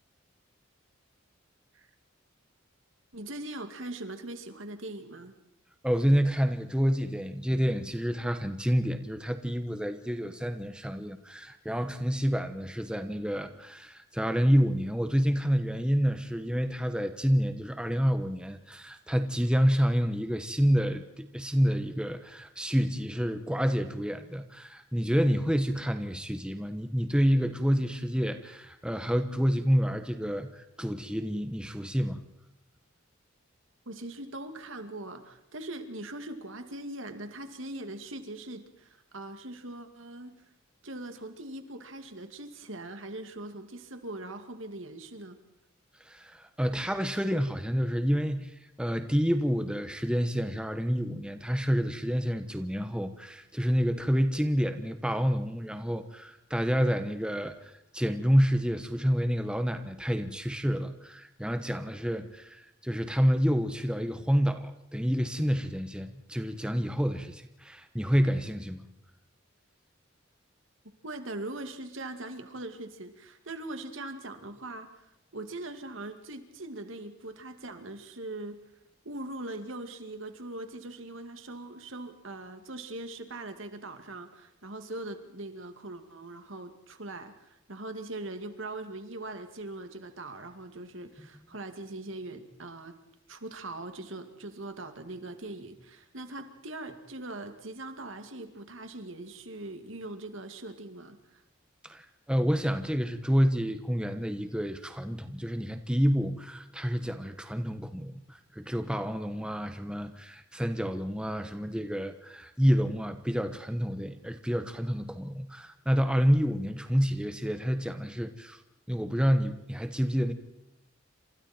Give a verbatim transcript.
你最近有看什么特别喜欢的电影吗？哦，我最近看那个《侏罗纪》电影，这个电影其实它很经典，就是它第一部在一九九三年上映，然后重启版呢是在那个在二零一五年。我最近看的原因呢，是因为它在今年，就是二零二五年，它即将上映一个新的新的一个续集，是寡姐主演的。你觉得你会去看那个续集吗？你你对于一个侏罗纪世界，呃，还有侏罗纪公园这个主题，你你熟悉吗？我其实都看过，但是你说是寡姐演的，她其实演的续集是，呃，是说这个从第一部开始的之前，还是说从第四部然后后面的延续呢？呃，它的设定好像就是因为，呃，第一部的时间线是二零一五年，它设置的时间线是九年后，就是那个特别经典的那个霸王龙，然后大家在那个简中世界俗称为那个老奶奶，她已经去世了，然后讲的是，就是他们又去到一个荒岛，等于一个新的时间线，就是讲以后的事情，你会感兴趣吗？不会的，如果是这样讲以后的事情，那如果是这样讲的话，我记得是好像最近的那一部，它讲的是误入了又是一个侏罗纪，就是因为它收收呃做实验失败了，在一个岛上，然后所有的那个恐龙然后出来，然后那些人又不知道为什么意外的进入了这个岛，然后就是后来进行一些原呃出逃这座这座岛的那个电影。那它第二这个即将到来这一部，它还是延续运用这个设定吗？呃，我想这个是侏罗纪公园的一个传统，就是你看第一部，它是讲的是传统恐龙，是只有霸王龙啊、什么三角龙啊、什么这个翼龙啊，比较传统的，呃，比较传统的恐龙。那到二零一五年重启这个系列，它讲的是，我不知道你你还记不记得那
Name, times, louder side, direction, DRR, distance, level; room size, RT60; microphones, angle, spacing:
voice 1, 3.1-5.3 33.9-40.3 40.8-45.4 71.0-78.6 79.0-93.0 93.3-101.4, right 2 dB, 70° right, 7 dB, 2.4 m, -41 dB
voice 2, 5.8-32.2 46.0-68.9 101.8-118.6 118.9-120.3, equal, 5° right, 8 dB, 1.2 m, -28 dB
29.0 x 26.5 x 4.5 m, 0.84 s
head